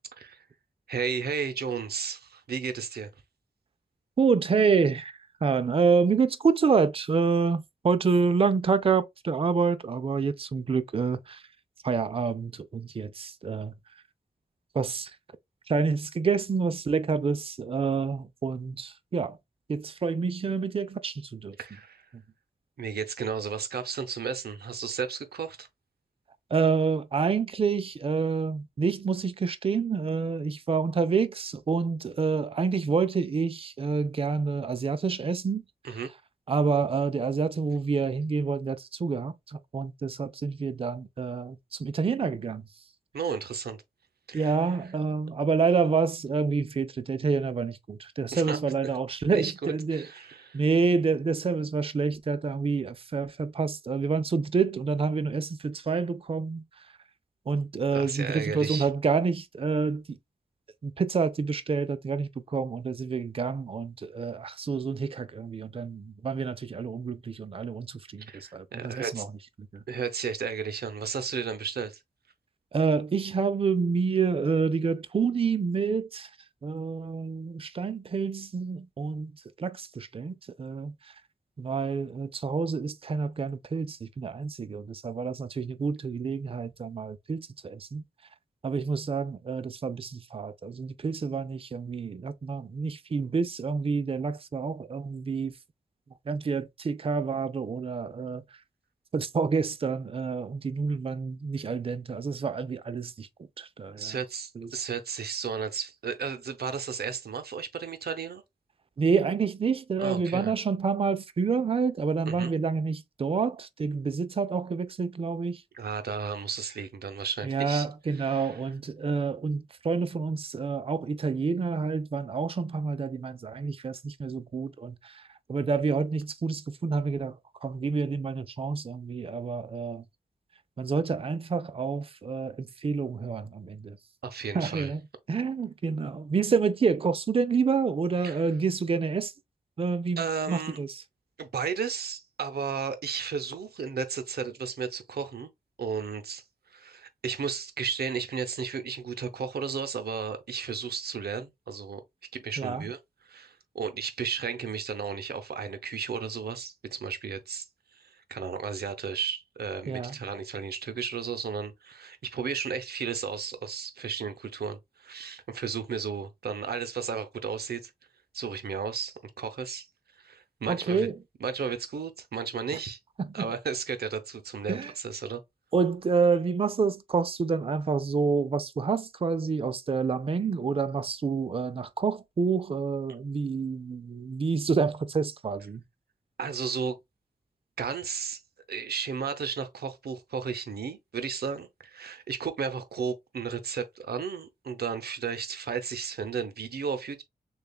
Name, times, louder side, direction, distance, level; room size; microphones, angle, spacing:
voice 1, 0.9-3.1 21.6-22.0 22.8-25.7 35.8-36.1 43.1-43.8 44.3-44.6 48.3-48.6 49.3-50.6 57.9-58.9 68.3-69.2 69.9-72.0 104.0-108.4 110.0-110.5 112.3-112.5 115.7-117.9 118.2-118.6 134.2-134.9 138.2-138.4 140.2-140.8 141.4-145.5 145.8-146.4 146.7-152.0 152.3-153.0 153.3-157.7 157.9-167.9 168.3-169.9 170.2-171.1 171.4-173.0 173.3-175.4 186.4-187.0 187.8-188.4 188.7-197.2, right 6 dB, 85° right, 0.7 m, -34 dB
voice 2, 4.2-11.4 11.8-13.7 14.7-15.2 15.7-19.4 19.7-21.6 22.1-22.2 26.5-35.6 36.5-42.6 44.3-50.1 50.5-56.8 57.5-60.2 60.8-69.3 69.7-69.8 72.7-76.3 76.6-79.3 79.6-81.1 81.6-88.0 88.6-95.6 96.3-98.4 99.1-103.3 103.6-104.2 104.6-104.7 109.0-115.6 117.4-125.2 125.5-130.0 130.8-134.0 134.5-135.0 135.3-139.3 139.8-141.0 152.6-152.9 159.9-160.2 170.7-171.1 173.2-173.5 174.7-174.9 175.7-185.8, right 5 dB, 35° right, 0.4 m, -28 dB
6.5 x 2.4 x 2.2 m
wide cardioid pair, 115°, 16 cm